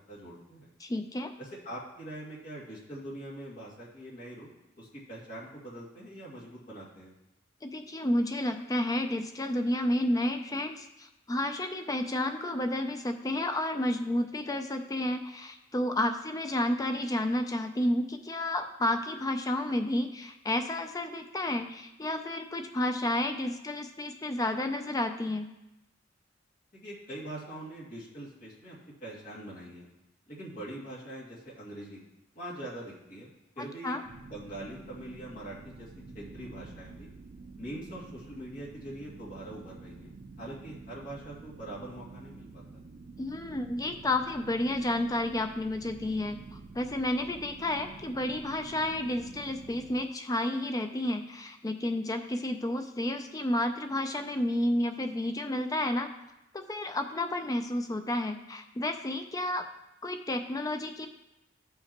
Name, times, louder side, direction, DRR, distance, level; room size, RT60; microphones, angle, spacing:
voice 1, 0.0-0.7 1.4-4.5 4.8-7.1 26.7-29.9 30.3-32.0 32.3-33.3 33.6-34.0 34.2-35.9 36.1-37.1 37.6-42.8, right 1 dB, 45° left, -6 dB, 2.3 m, -43 dB
voice 2, 0.8-1.3 7.6-25.5 33.6-34.0 43.2-56.1 56.5-59.6 60.0-61.1, left 1 dB, 20° left, 7 dB, 0.4 m, -31 dB
sound 1, 34.0-50.0, right 3 dB, 45° right, 0.4 m, -48 dB
12.0 x 5.8 x 2.9 m, 0.92 s
head